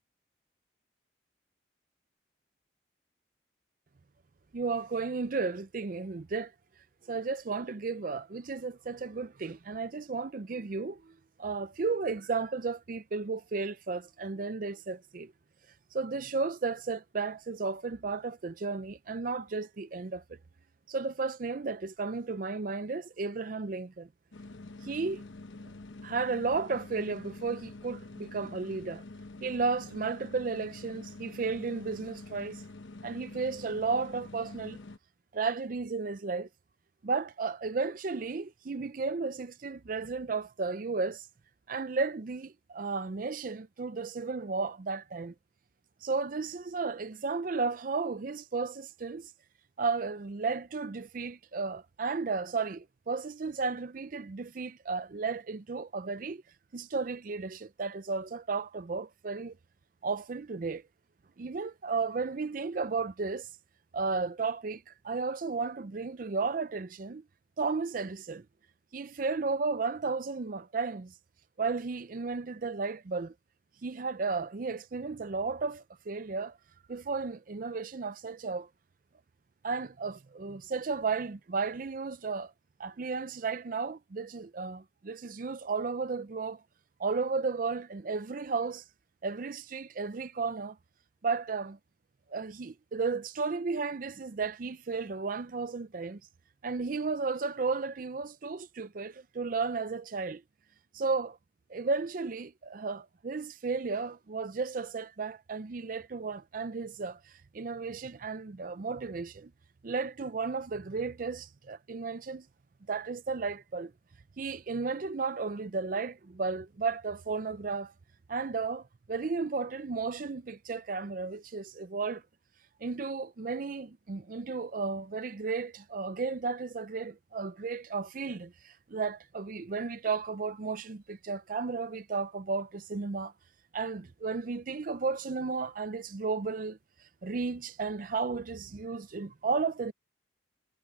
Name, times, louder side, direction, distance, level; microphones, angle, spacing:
voice 1, 4.5-6.5 7.1-11.1 11.4-15.3 15.9-20.2 20.9-24.1 24.8-25.2 25.6-25.7 26.0-29.0 29.4-32.6 33.0-34.8 35.3-36.5 37.0-41.3 41.7-45.3 46.0-49.3 49.8-56.4 56.7-59.5 60.0-60.8 61.4-63.5 63.9-67.2 67.6-68.4 68.9-71.1 71.6-73.3 73.8-76.6 76.9-78.7 79.6-82.5 82.8-86.6 87.0-88.8 89.2-90.8 91.2-91.8 92.3-96.2 96.6-100.4 100.9-101.4 101.7-109.5 109.8-112.5 112.9-113.9 114.4-117.9 118.3-122.2 122.8-133.3 133.7-136.8 137.2-139.9, right 4 dB, 45° right, 0.5 m, -33 dB
sound 1, 24.3-35.0, left 2 dB, 85° left, 1.0 m, -47 dB
head